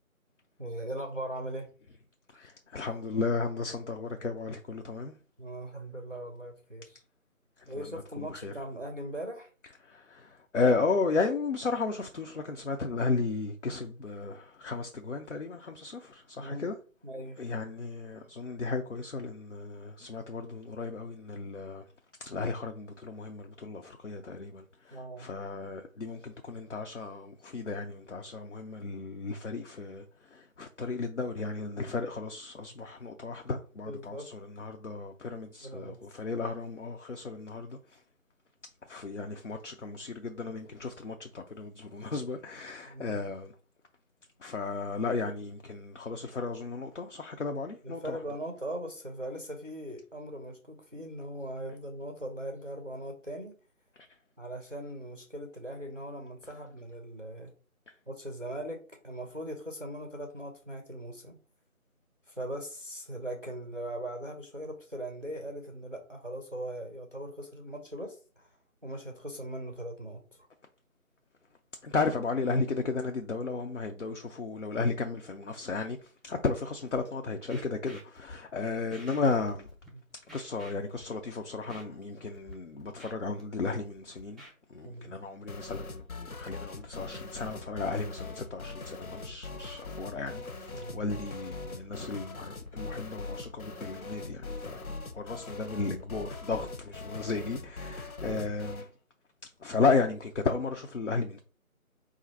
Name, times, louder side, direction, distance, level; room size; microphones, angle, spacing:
voice 1, 0.6-1.7 5.4-7.0 7.7-9.5 16.4-16.7 17.0-17.4 24.9-25.3 33.9-34.3 35.6-36.0 42.9-43.2 47.8-53.6 54.4-57.5 58.1-61.4 62.3-68.5 68.8-70.5 79.9-80.0 84.8-85.1 90.7-91.1 98.2-98.5, right 1 dB, 40° right, 0.5 m, -40 dB
voice 2, 2.3-5.2 7.8-7.9 8.2-8.5 9.9-16.7 17.4-21.8 22.2-30.0 30.3-37.8 38.9-43.5 44.4-48.2 71.8-76.0 76.2-79.7 80.3-84.4 84.7-98.8 99.6-101.4, left 4 dB, 55° left, 0.5 m, -34 dB
Scratching (performance technique), 76.9-77.0 77.5-78.3 78.9-79.2 79.5-79.9 80.3-81.2 81.7-81.8 82.3-82.5 82.8-83.4 83.7-84.5, equal, ahead, 0.6 m, -49 dB
sound 1, 85.5-98.9, left 3 dB, 75° left, 0.9 m, -42 dB
4.1 x 2.5 x 4.0 m
figure-of-eight pair, 170°, 44 cm